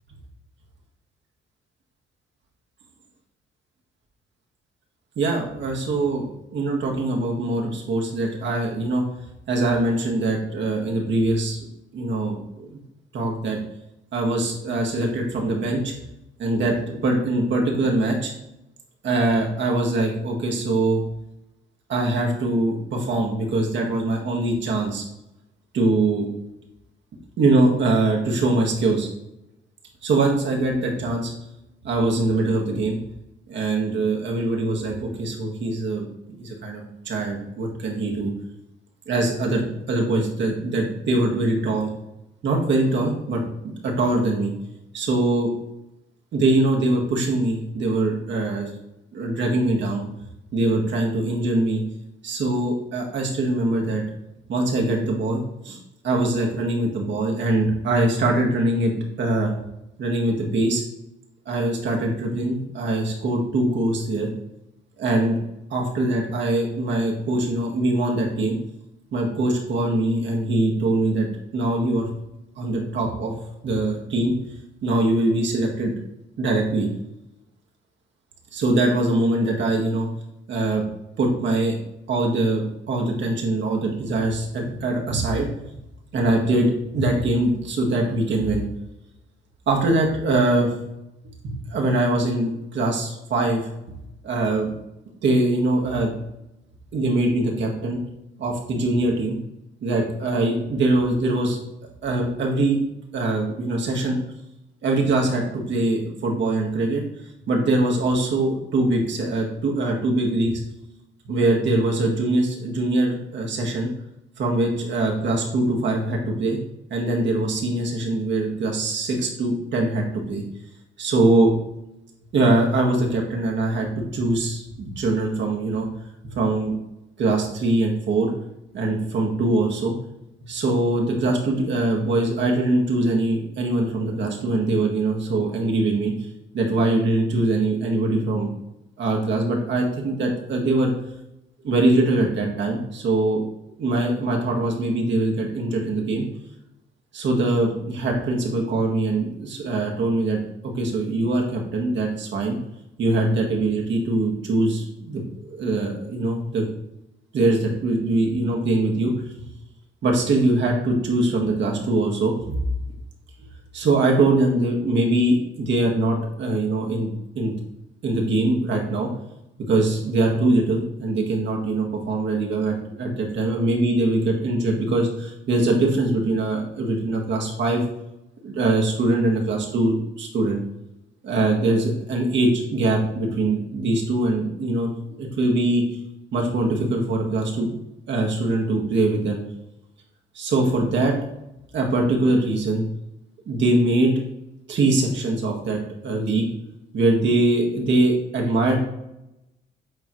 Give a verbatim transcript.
Yeah, uh, so you know, talking about more sports that I, you know, as I mentioned that uh, in the previous, you know, talk that I was uh, selected from the bench, and that but in particular match, uh, I was like, okay, so I have to perform because that was my only chance to, you know, uh, to show my skills. So once I get that chance, I was in the middle of the game, and uh, everybody was like, okay, so he's a he's a kind of child. What can he do? As other other boys that that they were very tall, not very tall, but uh, taller than me. So they, you know, they were pushing me. They were uh, dragging me down. They were trying to injure me. So uh, I still remember that once I get the ball, I was like running with the ball, and I started running it, uh, running with the pace. I started dribbling. I scored two goals there, and after that, I my coach, you know, we won that game. My coach called me and he told me that now you are on the top of the team. Now you will be selected directly. So that was a moment that I, you know, uh, put my all the all the tension, all the desires at, at aside, and I played that game so that we can win. After that, uh, when I was in class five, uh, they, you know, uh, they made me the captain of the junior team. Like I, there was there was uh, every uh, you know session, every class had to play football and cricket, but there was also two big se- uh, two uh, two big leagues where there was a junior junior uh, session from which uh, class two to five had to play, and then there was senior session where class six to ten had to play. So yeah, I was the captain and I had to choose children from, you know, from class three and four, and from two also. So the class two uh, boys, I didn't choose any anyone from the class two, and they were, you know, so angry with me that why you didn't choose any anybody from our class. But I think that uh, they were very little at that time. So my my thought was maybe they will get injured in the game. So the head principal called me and uh, told me that okay, so you are captain, that's fine. You had that ability to choose the uh, you know the players that will be, you know, playing with you, but still you had to choose from the class two also. So I told them that maybe they are not uh, you know in in in the game right now because they are too little and they cannot, you know, perform really well at, at that time, or maybe they will get injured because there's a difference between a between a class five uh, student and a class two student. Uh, there's an age gap between these two, and you know it will be much more difficult for a class two uh, student to play with them. So for that a particular reason, they made three sections of that uh, league where they they admired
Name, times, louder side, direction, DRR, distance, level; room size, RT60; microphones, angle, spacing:
voice 1, 5.1-6.2 6.5-9.0 9.5-11.6 11.9-12.8 13.1-13.6 14.1-15.9 16.4-18.3 19.0-21.0 21.9-25.0 25.7-26.3 27.4-29.1 30.0-31.3 31.8-33.0 33.5-38.3 39.0-41.9 42.4-43.4 43.8-44.5 44.9-45.5 46.3-48.7 49.1-50.0 50.5-51.8 52.2-54.0 54.5-55.8 56.0-58.9 59.2-59.5 60.0-60.8 61.4-64.3 65.0-65.4 65.7-68.6 69.1-71.3 71.5-72.0 72.6-73.4 73.6-74.3 74.8-75.9 76.4-76.9 78.5-80.1 80.5-80.8 81.2-81.8 82.1-85.5 86.1-88.6 89.7-90.7 91.4-93.6 94.2-94.7 95.2-96.1 96.9-98.0 98.4-99.4 99.8-101.6 102.0-102.8 103.1-104.2 104.8-107.0 107.5-110.6 111.2-113.9 114.4-116.6 116.9-120.4 121.0-121.5 122.3-125.9 126.2-126.7 127.2-128.3 128.7-129.9 130.4-136.1 136.5-138.5 139.0-140.9 141.6-143.4 143.8-146.3 147.1-150.4 150.7-152.6 153.0-156.6 157.3-159.1 159.4-159.5 160.0-162.6 163.7-167.1 167.3-167.5 168.0-169.1 169.7-177.8 178.4-180.6 181.2-185.8 186.3-187.8 188.1-189.4 190.3-191.1 191.7-192.8 193.5-194.1 194.7-196.5 196.9-198.8, right 2 dB, 65° right, -1 dB, 1.7 m, -22 dB
8.5 x 4.2 x 3.1 m, 0.87 s
cardioid pair, 90°, 20 cm